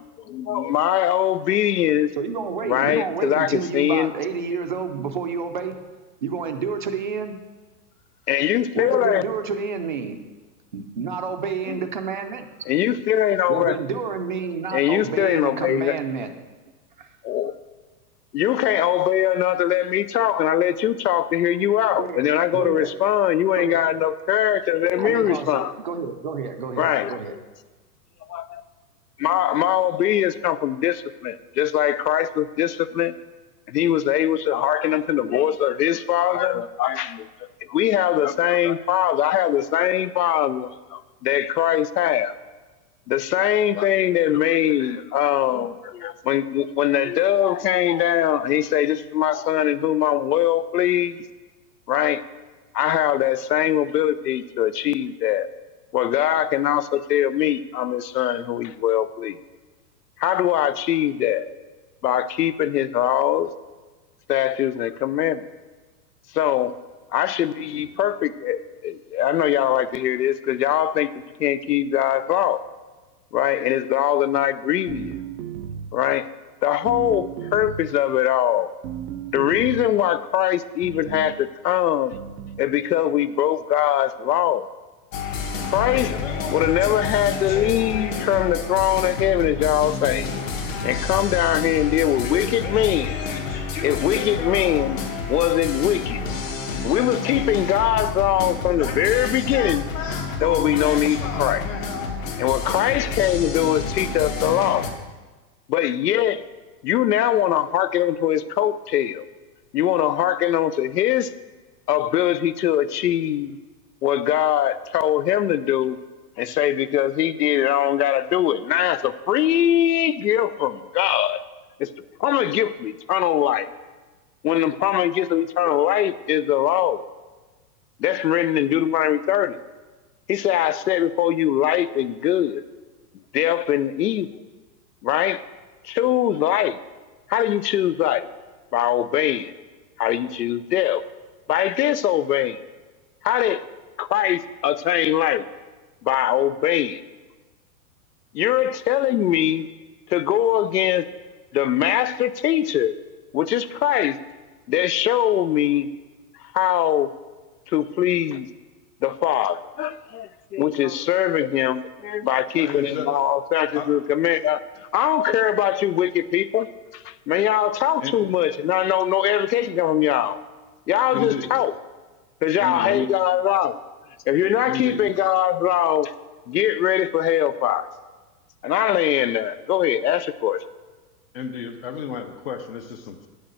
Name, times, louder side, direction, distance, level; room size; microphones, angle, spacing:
voice 1, 0.3-2.1 2.6-4.1 8.3-9.2 11.7-11.8 12.7-13.8 14.7-16.0 17.2-17.5 18.3-25.7 26.8-27.2 28.3-28.6 29.2-33.1 33.7-37.3 37.7-42.3 43.1-51.2 51.9-52.2 52.7-55.5 55.9-59.4 60.2-61.4 62.0-63.5 64.3-65.4 66.3-66.8 67.1-71.1 71.4-72.6 73.3-75.1 75.9-76.3 76.6-78.7 79.3-82.1 82.6-84.7 85.6-86.2 86.5-90.3 90.8-93.2 93.8-95.0 95.3-96.2 96.8-99.9 100.4-101.6 102.4-104.9 105.7-106.4 106.8-109.2 109.7-111.3 111.9-113.6 114.0-116.0 116.4-121.4 121.8-121.9 122.2-123.7 124.4-127.1 128.0-129.6 130.3-132.6 133.3-134.3 135.0-135.4 135.8-136.8 137.3-138.3 138.7-139.5 140.0-141.0 141.5-142.6 143.2-143.7 144.0-145.4 146.0-147.0 148.3-149.7 150.1-151.1 151.5-152.9 153.3-154.2 154.7-155.9 156.5-157.1 157.7-158.5 159.0-164.6 164.9-170.4 170.9-171.7 172.4-173.8 174.3-176.1 176.5-177.9 178.6-180.6, left 12 dB, 85° left, 0.7 m, -21 dB
voice 2, 2.2-5.8 6.2-7.4 8.7-10.2 10.7-12.5 13.5-16.3 17.0-17.1 22.0-22.2 22.5-22.9 23.6-23.8 25.0-27.4, right 6 dB, 35° right, 0.5 m, -29 dB
voice 3, 67.5-67.9 162.6-163.1 163.7-163.9 168.0-168.1 171.1-171.5 172.6-173.1 174.7-175.0 181.3-183.3, left 7 dB, 40° left, 0.7 m, -31 dB
sound 1, 74.9-76.0 76.8-78.0 78.8-79.9 80.8-81.4 82.1-82.7, right 9 dB, 80° right, 0.8 m, -34 dB
sound 2, 85.1-104.9, left 4 dB, 55° left, 1.6 m, -29 dB
9.3 x 6.6 x 7.8 m
supercardioid pair, 175°, 46 cm